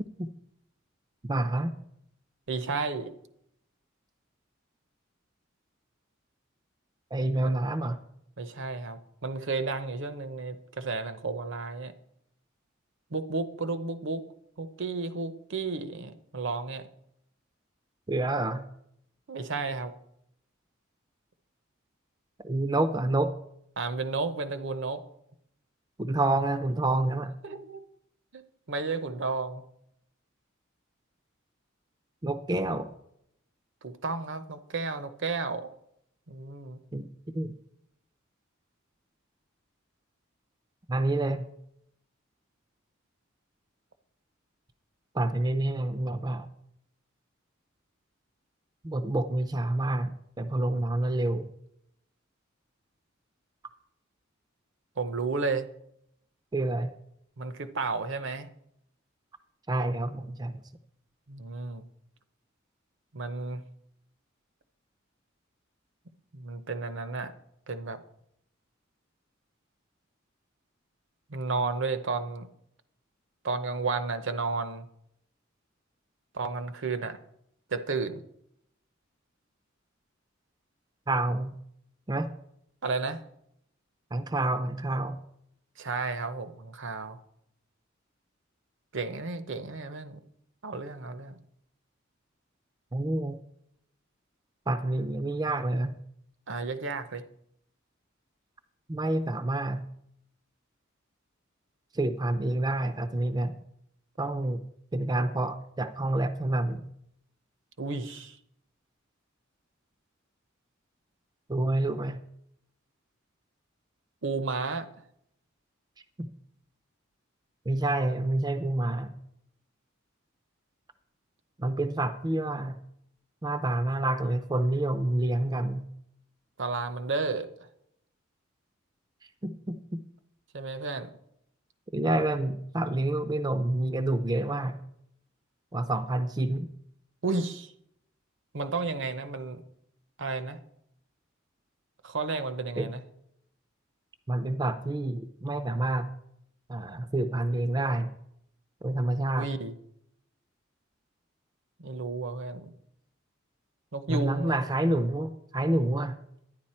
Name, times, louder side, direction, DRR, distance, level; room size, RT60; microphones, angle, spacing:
voice 1, 1.3-1.7 7.1-8.0 18.1-18.6 22.4-23.3 26.0-27.3 32.2-32.9 36.9-37.1 37.3-37.5 40.9-41.5 45.1-46.5 48.8-51.5 56.5-56.9 59.7-60.6 81.1-81.5 82.1-82.3 84.1-85.2 92.9-93.4 94.7-96.0 98.9-99.9 101.9-103.5 104.2-104.6 104.9-106.8 111.5-112.2 116.2-116.3 117.7-119.1 121.6-122.7 123.4-125.9 129.4-130.0 131.9-134.8 135.7-136.7 142.8-142.9 144.3-146.1 146.7-148.1 148.8-149.5 154.1-156.2, right 2 dB, 20° right, 9 dB, 0.5 m, -28 dB
voice 2, 2.5-3.1 7.4-7.5 8.4-11.9 13.1-14.2 14.6-16.8 19.3-19.9 23.8-25.0 27.4-27.8 28.3-28.4 28.7-29.6 33.8-35.7 36.3-36.8 55.0-55.7 57.4-58.5 61.3-61.8 63.1-63.6 66.3-67.3 67.7-68.0 71.3-72.5 73.4-74.9 76.3-77.2 77.7-78.2 82.8-83.2 85.8-87.2 88.9-90.2 90.6-91.4 96.5-97.2 107.8-108.4 114.2-114.9 126.6-127.5 130.5-131.1 137.2-137.7 138.5-139.6 140.2-140.6 142.0-143.0 149.3-149.7 151.8-152.7 153.9-154.6, right 3 dB, 60° right, 11 dB, 0.8 m, -32 dB
10.5 x 10.0 x 4.3 m, 0.75 s
head